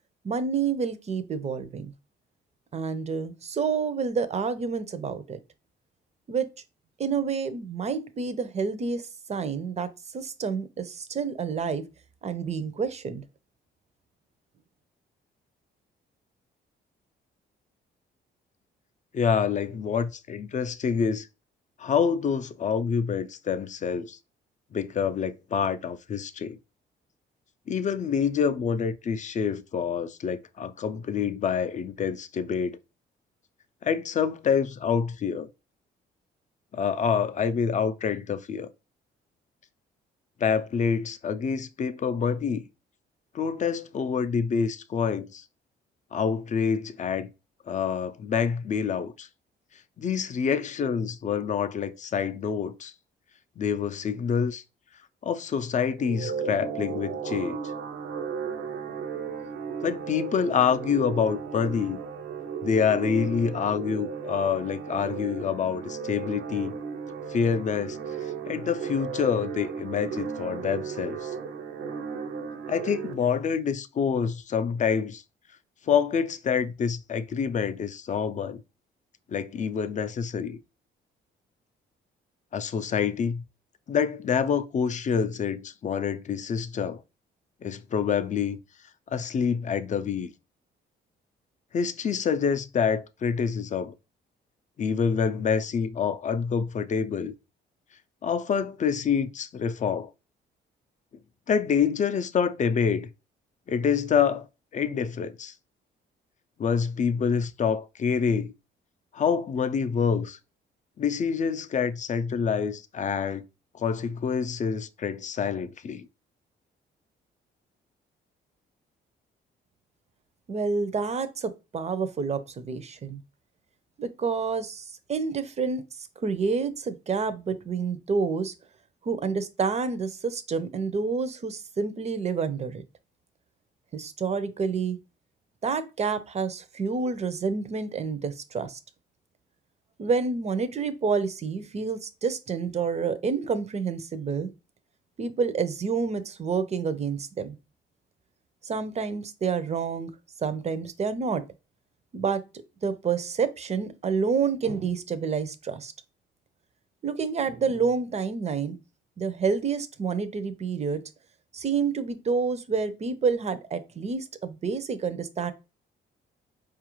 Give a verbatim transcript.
Money will keep evolving, and uh, so will the arguments about it, which in a way might be the healthiest sign that system is still alive and being questioned. Yeah, like what's interesting is how those arguments themselves become like part of history. Even major monetary shift was like accompanied by intense debate and sometimes out fear. Uh, uh, I mean outright the fear. Pamphlets against paper money, protest over debased coins, outrage at uh, bank bailouts. These reactions were not like side notes, they were signals of societies grappling with change. When people argue about money, they are really argue uh, like arguing about stability, fairness, and the future they imagine for themselves. I think modern discourse sometimes forgets that this agreement is normal, like even necessary. A society that never questions its monetary system is probably asleep at the wheel. History suggests that criticism, even when messy or uncomfortable, often precedes reform. The danger is not debate, it is the indifference. Once people stop caring how money works, decisions get centralized and consequences spread silently. Well, that's a powerful observation because indifference creates a gap between those who understand the system and those who simply live under it. Historically, that gap has fueled resentment and distrust. When monetary policy feels distant or uh, incomprehensible, people assume it's working against them. Sometimes they are wrong, sometimes they are not. But the perception alone can destabilize trust. Looking at the long timeline, the healthiest monetary periods seem to be those where people had at least a basic understanding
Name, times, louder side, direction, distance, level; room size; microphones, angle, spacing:
voice 1, 0.2-1.9 2.7-5.4 6.3-6.5 7.0-11.9 12.2-13.2 120.5-123.2 124.0-125.8 126.2-128.5 129.0-132.8 133.9-135.0 135.6-138.8 140.0-144.5 145.2-147.6 148.6-150.1 150.4-151.4 152.1-152.4 152.8-155.9 157.0-158.8 159.2-161.0 161.5-165.5, right 5 dB, 35° right, 0.5 m, -28 dB
voice 2, 19.1-21.3 21.8-24.2 24.7-26.6 27.7-32.8 33.8-35.5 36.7-38.7 40.4-42.7 43.3-45.4 46.1-47.3 47.7-49.3 50.0-52.9 53.6-54.6 55.2-57.6 59.8-62.0 62.6-66.7 67.3-71.3 72.7-75.2 75.9-78.6 79.3-80.6 82.5-83.4 83.9-87.0 87.6-88.6 89.1-90.3 91.7-93.9 94.8-97.3 98.2-100.1 101.5-103.1 103.7-104.5 104.7-105.5 106.6-108.5 109.1-110.4 111.0-113.4 113.7-116.1, left 6 dB, 40° left, 0.4 m, -27 dB
sound 1, 56.0-73.1, right 6 dB, 85° right, 0.6 m, -35 dB
4.6 x 2.4 x 3.0 m
cardioid pair, 90°, 20 cm